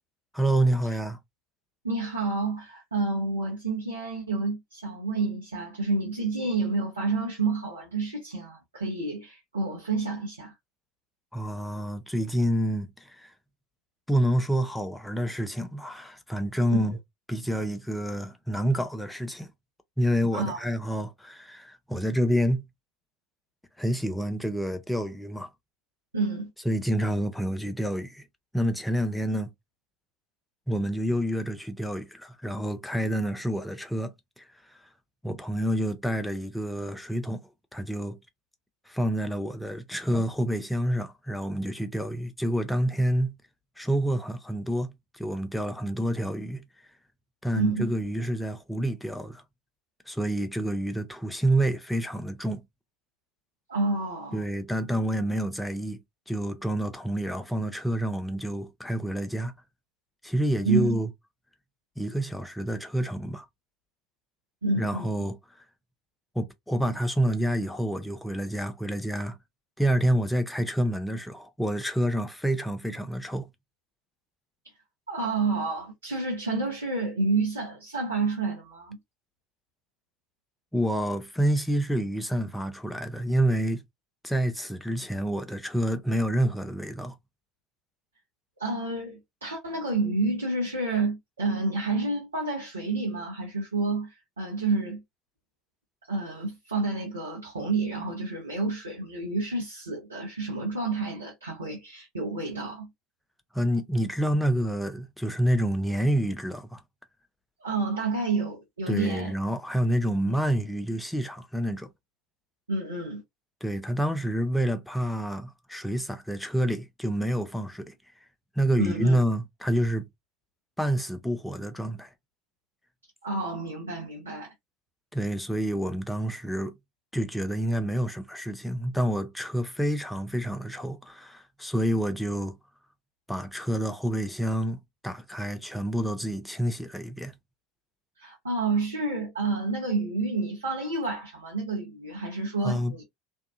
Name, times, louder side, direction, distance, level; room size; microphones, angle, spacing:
voice 1, 0.3-1.2 11.3-13.3 14.1-17.0 17.3-19.5 20.0-22.7 23.8-25.5 26.7-28.2 28.5-29.5 30.7-34.4 35.2-38.2 38.9-43.4 43.8-46.6 47.4-49.4 50.1-52.6 54.3-56.0 56.3-59.5 60.2-61.1 62.0-63.5 64.8-65.4 66.4-69.4 69.8-73.5 80.7-83.8 84.2-87.2 103.5-106.8 108.9-111.9 113.6-117.9 118.6-120.0 120.8-122.1 125.1-126.7 127.1-132.6 133.3-137.3 142.6-142.9, right 1 dB, 5° left, 0.5 m, -28 dB
voice 2, 1.8-10.5 16.7-17.0 20.3-20.6 26.1-26.5 47.5-47.9 53.7-54.4 60.6-61.0 64.6-65.1 75.1-79.0 88.6-95.0 96.0-102.9 107.6-109.3 112.7-113.2 118.8-119.2 123.2-124.5 138.2-143.0, right 3 dB, 80° right, 0.8 m, -29 dB
2.6 x 2.3 x 2.3 m
figure-of-eight pair, 70°, 0 cm